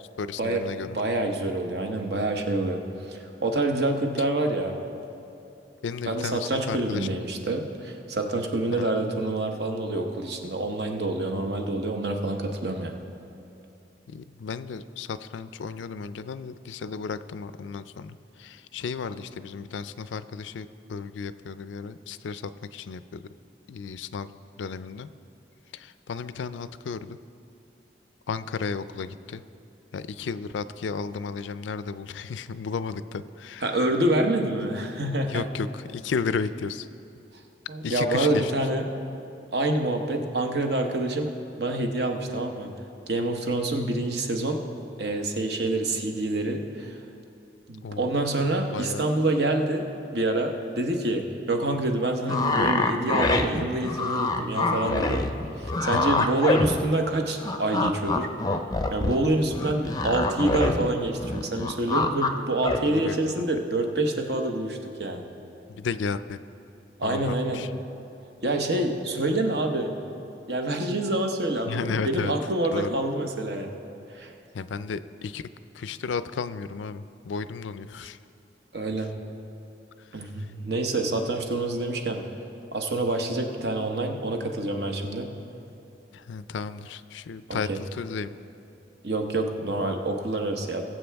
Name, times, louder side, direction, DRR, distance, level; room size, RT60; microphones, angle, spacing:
voice 1, 0.2-1.0 5.8-7.2 8.8-8.9 14.1-23.3 23.7-25.1 25.7-27.2 28.3-29.4 29.9-33.7 35.3-36.9 37.8-38.5 47.8-48.2 48.7-49.1 56.2-56.3 62.8-63.3 65.7-66.4 67.0-67.7 71.7-72.3 72.7-72.9 74.5-75.5 75.7-78.2 86.1-88.3, left 5 dB, 85° left, 13 dB, 0.4 m, -33 dB
voice 2, 0.9-4.8 6.0-12.9 33.6-35.4 37.7-38.9 39.5-41.3 41.6-42.7 43.1-44.6 45.0-47.0 47.7-49.8 50.1-55.2 55.6-58.3 58.9-65.3 67.0-67.6 68.4-69.9 70.5-73.8 74.1-74.3 78.7-79.2 80.1-82.2 82.7-85.3 87.5-87.8 89.0-90.8, right 2 dB, 65° right, 3 dB, 1.0 m, -27 dB
sound 1, 52.3-57.2 57.4-60.9 61.1-62.3 62.6-62.8, left 2 dB, 20° left, 0.5 m, -25 dB
20.5 x 7.6 x 3.4 m, 2.8 s
head